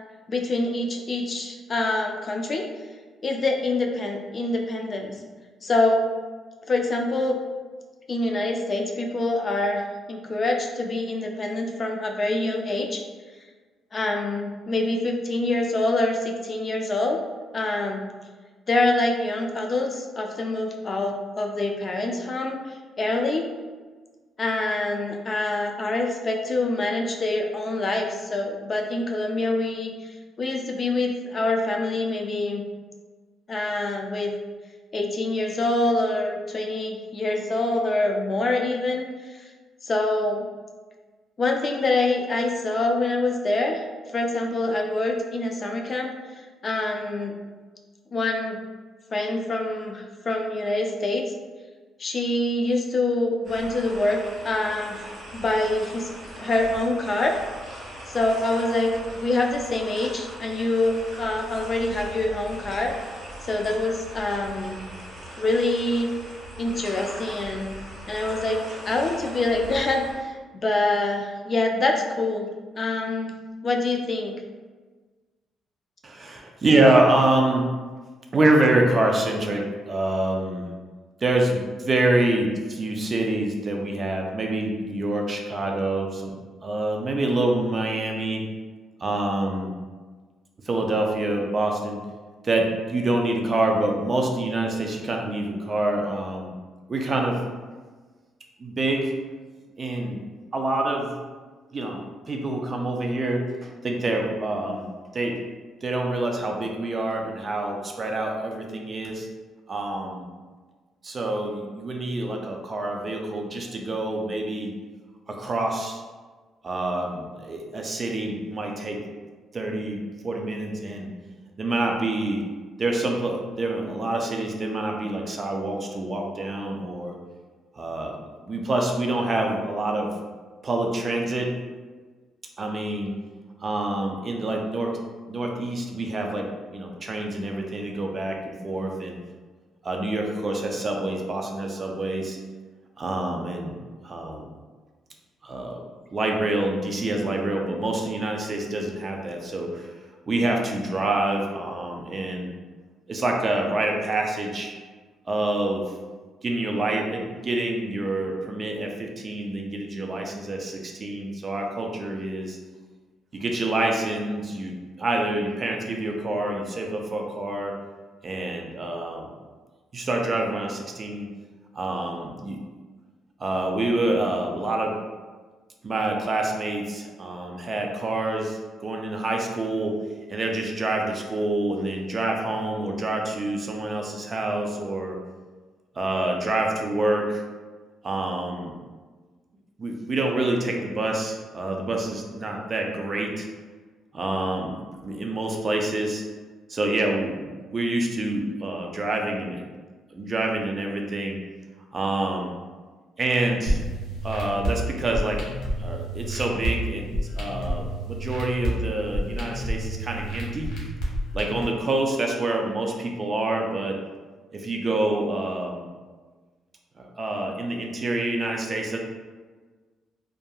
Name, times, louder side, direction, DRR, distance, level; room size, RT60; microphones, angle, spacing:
voice 1, 0.3-2.6 3.2-5.1 5.6-6.0 6.7-7.4 8.1-9.8 10.1-13.0 13.9-17.2 17.5-18.0 18.7-22.6 23.0-23.5 24.4-29.9 30.4-32.6 33.5-34.3 34.9-39.0 39.3-39.4 39.8-40.5 41.4-43.8 44.1-46.1 46.6-47.4 48.1-48.6 49.1-51.3 52.0-54.2 54.4-55.0 55.3-56.1 56.4-57.3 58.1-62.9 63.4-64.8 65.4-66.1 66.6-67.8 68.1-72.5 72.8-73.3 73.6-74.3, left 2 dB, 40° left, 2 dB, 0.3 m, -25 dB
sound 1, 53.4-70.1, right 1 dB, 65° right, 1.3 m, -40 dB
voice 2, 76.0-77.7 78.3-80.7 81.2-86.3 86.6-88.4 89.0-89.7 90.7-92.0 92.4-96.5 96.9-97.4 98.6-99.1 99.8-100.2 100.5-101.1 101.7-102.0 102.3-104.9 105.1-105.4 105.8-109.3 109.7-110.2 111.0-114.7 115.3-116.0 116.6-119.0 119.5-121.1 121.6-122.5 122.8-127.2 127.8-128.2 128.4-130.1 130.6-131.5 132.6-133.1 133.6-135.0 135.3-139.2 139.8-142.4 143.0-143.8 144.0-144.5 145.4-145.8 146.1-149.9 150.3-152.5 153.1-154.8 155.3-155.9 156.4-162.6 163.3-167.8 168.2-169.3 169.9-171.3 171.7-172.6 173.4-175.0 175.8-179.9 180.3-185.2 186.0-187.4 188.0-188.7 189.8-193.5 194.1-196.2 196.7-199.6 200.1-201.4 201.9-202.5 203.2-203.8 204.2-205.4 205.8-210.7 211.3-214.0 214.5-215.9 217.0-219.0, right 2 dB, 40° right, 2 dB, 0.4 m, -26 dB
sound 2, 203.7-211.6, equal, 80° left, 0.8 m, -29 dB
2.6 x 2.4 x 2.3 m, 1.4 s
cardioid pair, 90°, 0 cm